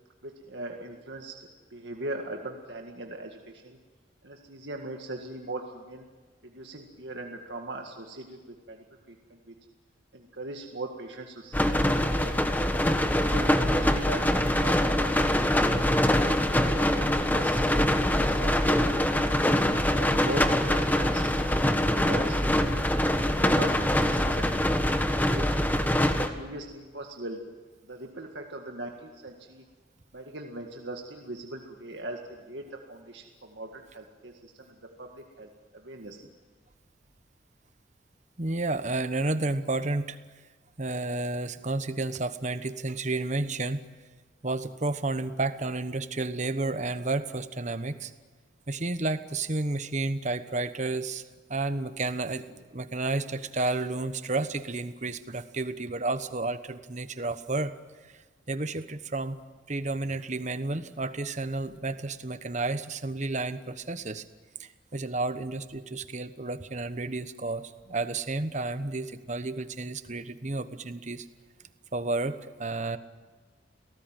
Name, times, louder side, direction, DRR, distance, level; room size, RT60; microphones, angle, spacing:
voice 1, 0.2-3.8 4.2-6.1 6.4-9.5 10.1-12.4 13.1-14.2 14.6-15.6 16.0-19.0 19.9-21.5 21.9-22.9 23.2-24.6 24.9-25.5 26.0-27.4 27.9-29.6 30.1-32.2 32.5-36.2, right 2 dB, 70° right, 2 dB, 2.0 m, -40 dB
sound 1, 11.5-26.3, left 1 dB, 10° left, 1.5 m, -24 dB
voice 2, 38.4-40.2 40.8-43.9 44.4-48.1 48.7-51.2 51.5-57.7 58.5-59.4 59.7-64.2 64.6-71.3 71.9-73.0, right 2 dB, 40° right, 12 dB, 1.1 m, -31 dB
30.0 x 18.5 x 9.1 m, 1.4 s
head